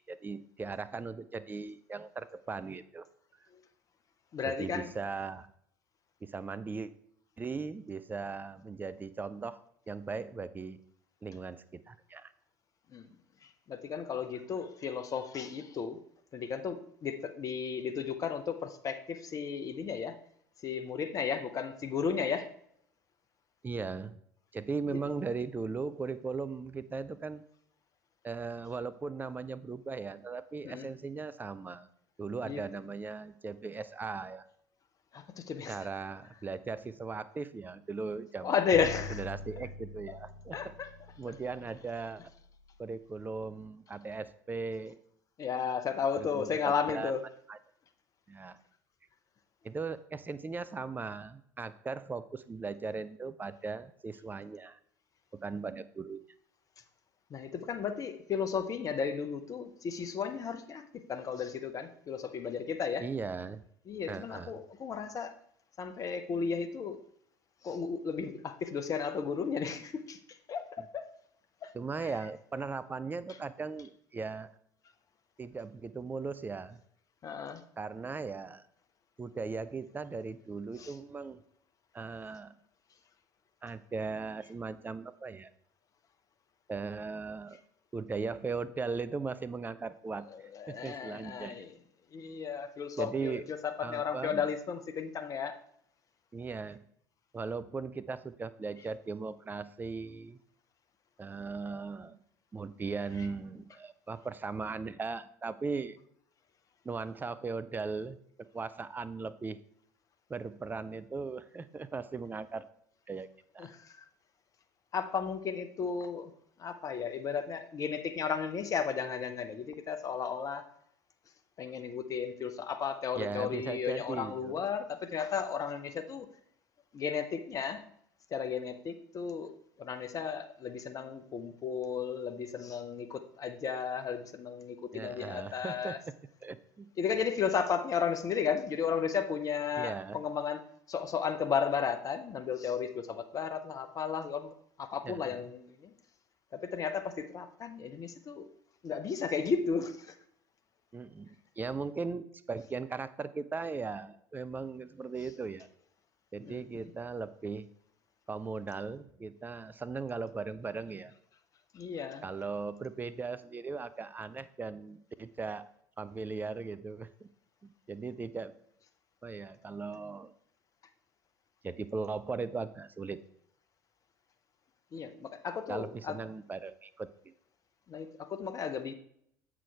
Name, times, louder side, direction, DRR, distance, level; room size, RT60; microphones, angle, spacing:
voice 1, 0.0-3.1 4.4-5.5 6.2-6.9 7.4-9.6 9.9-10.8 11.2-12.3 23.6-24.2 24.5-27.4 28.2-31.9 32.2-34.4 35.7-38.5 39.1-40.7 41.2-42.3 42.8-45.0 46.2-47.1 47.5-47.6 48.3-48.6 49.6-54.8 55.3-56.2 63.0-63.7 64.1-64.5 71.7-74.5 75.4-76.8 77.8-78.6 79.2-81.4 81.9-82.6 83.6-85.5 86.7-87.6 87.9-91.6 93.0-93.4 93.8-94.4 96.3-96.9 97.3-100.4 101.2-102.2 102.5-106.0 106.8-108.2 108.5-109.6 110.3-112.7 113.1-113.3 113.5-113.7 123.2-124.5 134.9-136.0 136.4-136.9 139.8-140.2 145.0-145.4 150.9-155.7 156.3-157.7 158.3-161.1 162.2-165.7 166.0-167.3 167.6-168.5 169.2-170.3 171.6-173.2 175.7-177.1, right 4 dB, 20° right, 13 dB, 0.5 m, -38 dB
voice 2, 4.3-4.9 12.9-13.1 13.7-16.0 16.3-20.2 20.6-22.5 24.9-25.0 30.6-30.9 32.4-32.9 35.1-35.9 38.4-39.2 40.1-40.2 40.5-40.9 41.2-41.4 45.4-47.3 57.3-60.8 61.1-63.1 63.8-65.3 65.8-67.0 67.6-70.2 70.5-71.1 71.6-71.7 72.0-72.2 73.3-73.4 77.2-77.6 80.8-81.0 90.2-91.7 92.1-95.6 98.8-98.9 103.2-103.3 113.6-114.0 114.9-116.3 116.6-120.6 121.6-126.3 126.9-127.8 128.3-129.5 129.8-136.0 137.0-140.6 140.9-145.9 146.5-148.5 148.8-150.1 155.2-155.3 156.3-156.9 161.7-162.3 174.9-176.2 177.9-178.9, left 6 dB, 40° left, 9 dB, 0.8 m, -34 dB
sound 1, 38.7-42.8, left 3 dB, 70° left, 1.0 m, -45 dB
7.5 x 6.1 x 3.5 m, 0.69 s
figure-of-eight pair, 60°, 9 cm